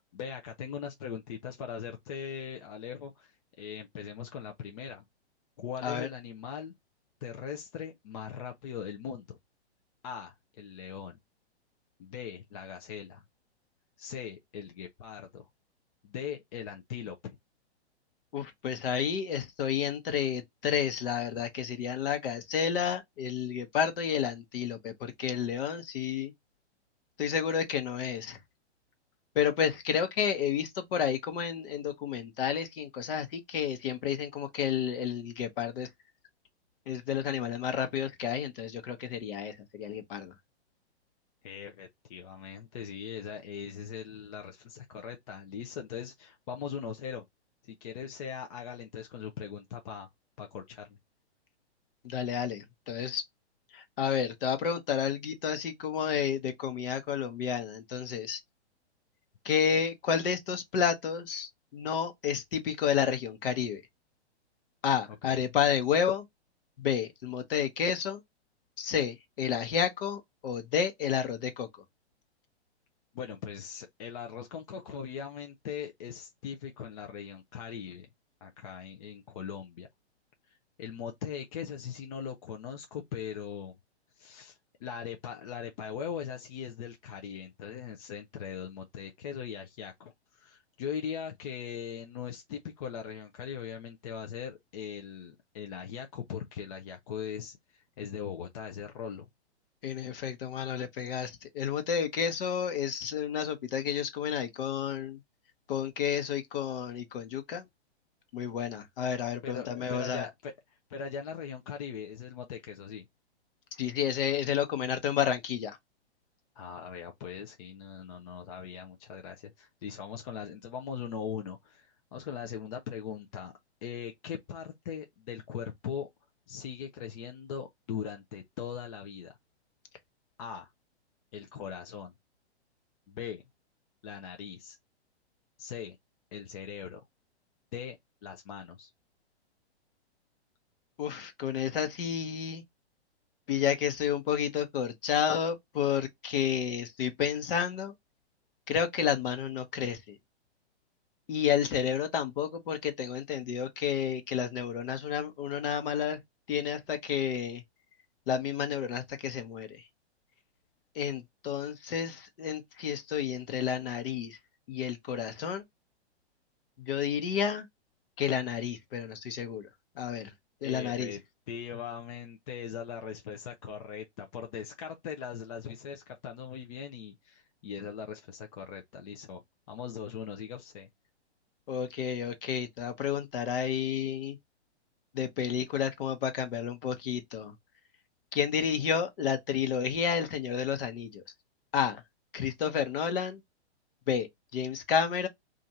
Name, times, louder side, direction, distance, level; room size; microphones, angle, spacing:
voice 1, 0.1-5.0 5.6-6.7 7.2-9.4 10.0-11.2 12.0-13.2 14.0-15.5 16.0-17.4 41.4-47.2 47.7-50.1 50.4-51.0 65.2-65.5 73.1-78.1 78.4-79.9 80.8-83.7 84.2-99.3 109.4-110.5 110.9-113.0 116.6-123.5 123.8-126.1 126.5-129.4 130.4-130.7 131.3-132.1 133.1-133.4 134.0-134.8 135.6-136.0 136.3-137.1 137.7-138.0 138.2-138.9 170.6-171.2 171.5-180.9, left 8 dB, 35° left, 0.5 m, -40 dB
voice 2, 18.3-26.3 27.2-28.4 29.3-35.9 36.9-40.3 52.0-53.2 53.7-58.4 59.4-63.8 64.8-66.3 66.8-68.2 68.8-71.7 99.8-105.2 105.7-107.7 108.3-110.3 113.8-115.8 141.0-142.6 143.5-147.9 148.7-150.2 151.3-156.2 156.5-157.6 158.3-159.8 160.9-164.4 164.7-165.6 166.8-167.7 168.2-169.7 170.0-170.3 170.6-171.2 181.7-184.4 185.1-187.5 188.3-191.2 191.7-192.0 192.3-193.4 194.1-194.3 194.5-195.3, left 8 dB, 55° left, 1.0 m, -31 dB
2.6 x 2.5 x 4.1 m
hypercardioid pair, 140°, 34 cm